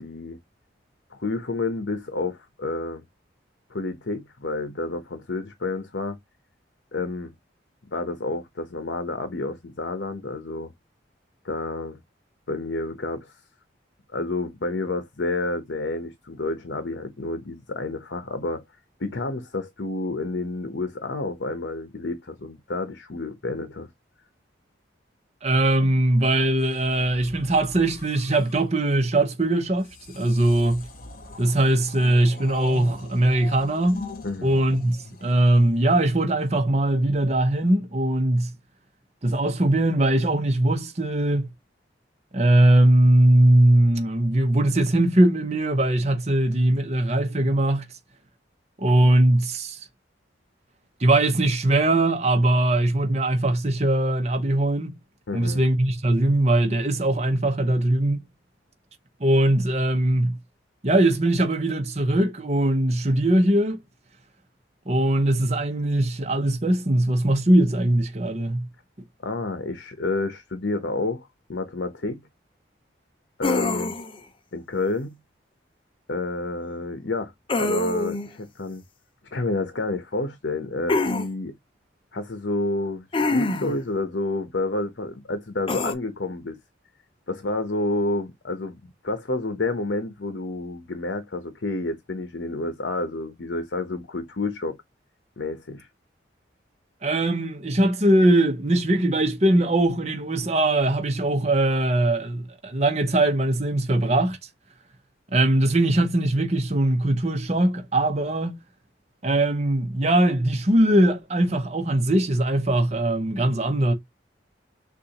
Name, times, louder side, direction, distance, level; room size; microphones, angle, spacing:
voice 1, 0.0-0.4 1.1-3.0 3.7-6.2 6.9-7.3 7.9-10.7 11.4-12.0 12.5-13.3 14.1-18.6 19.0-23.9 34.2-34.6 55.3-55.6 69.2-72.2 73.4-73.9 74.5-75.2 76.1-77.3 77.6-78.8 79.3-81.5 82.1-86.6 87.3-88.8 89.0-94.8 95.4-95.9, left 2 dB, 65° left, 0.8 m, -29 dB
voice 2, 25.4-30.9 31.4-34.0 34.4-38.5 39.2-41.5 42.3-47.9 48.8-49.8 51.0-54.9 55.3-58.2 59.2-60.4 60.8-63.8 64.9-68.7 97.0-104.4 105.3-108.5 109.2-113.9, right 1 dB, 35° right, 0.9 m, -21 dB
sound 1, 26.6-28.7 29.8-36.2 37.1-37.4, left 2 dB, 50° left, 1.2 m, -41 dB
sound 2, 73.4-74.2 77.5-78.3 80.9-81.3 83.1-83.8 85.7-85.9, left 2 dB, 30° left, 0.6 m, -25 dB
6.7 x 2.5 x 2.9 m
head